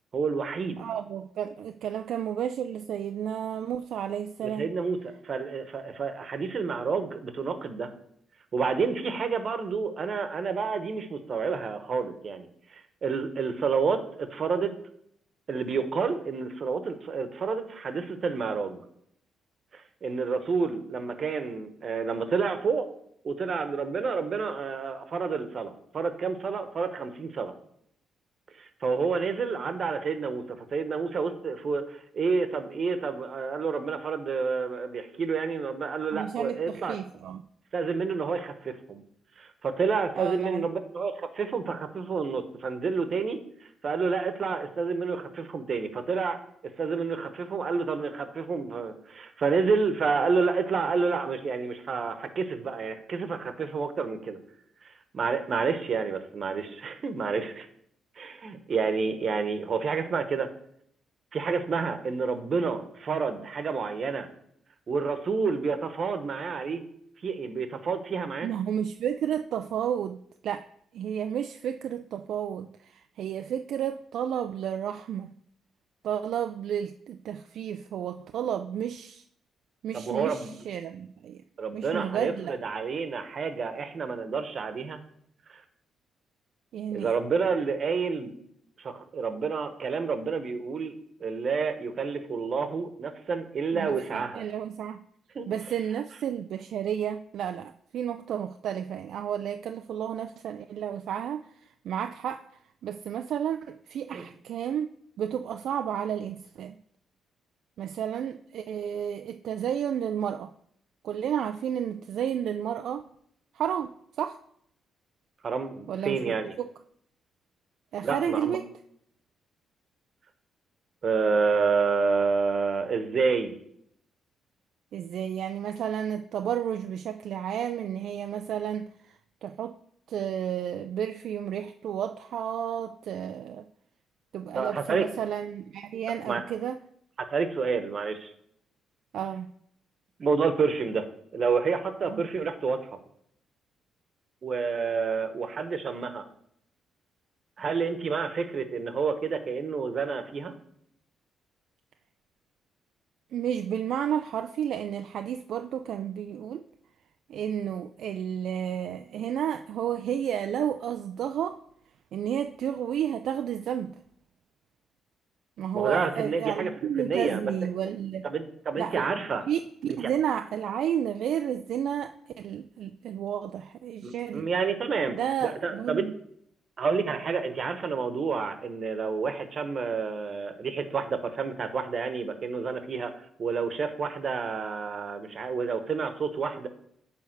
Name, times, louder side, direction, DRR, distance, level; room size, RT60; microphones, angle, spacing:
voice 1, 0.1-0.8 4.4-5.0 5.2-7.9 8.5-14.7 15.5-18.8 19.7-22.9 23.2-27.5 28.6-37.0 37.7-39.0 39.4-43.4 43.8-46.4 46.8-54.4 54.8-57.7 58.2-60.5 61.3-64.3 64.9-66.8 67.2-68.5 79.9-80.6 81.6-85.0 85.5-85.6 86.9-88.3 88.8-90.9 91.2-94.5 95.3-95.5 104.1-104.2 115.4-116.5 118.0-118.6 121.0-123.5 134.5-135.1 136.3-136.4 137.3-138.3 140.2-141.0 141.3-142.8 144.4-146.2 147.6-150.5 165.7-167.5 168.2-169.4 174.0-175.1 175.4-176.1 176.8-186.7, right 5 dB, 55° right, 9 dB, 1.1 m, -29 dB
voice 2, 0.8-4.7 36.1-37.4 40.2-40.7 68.4-70.2 70.4-70.6 70.9-75.3 76.0-79.2 79.8-81.4 81.7-82.5 86.7-87.1 93.7-95.0 95.5-102.4 102.8-106.8 107.8-110.5 111.0-113.0 113.5-114.4 115.9-116.7 117.9-118.7 124.9-129.8 130.1-133.6 134.3-136.8 139.1-139.5 142.1-142.2 153.3-156.7 157.3-161.6 162.1-163.9 165.6-168.2 168.8-169.1 169.5-174.5 175.1-176.1, right 9 dB, 75° right, 7 dB, 0.3 m, -32 dB
9.2 x 3.4 x 6.6 m, 0.69 s
cardioid pair, 70°, 0 cm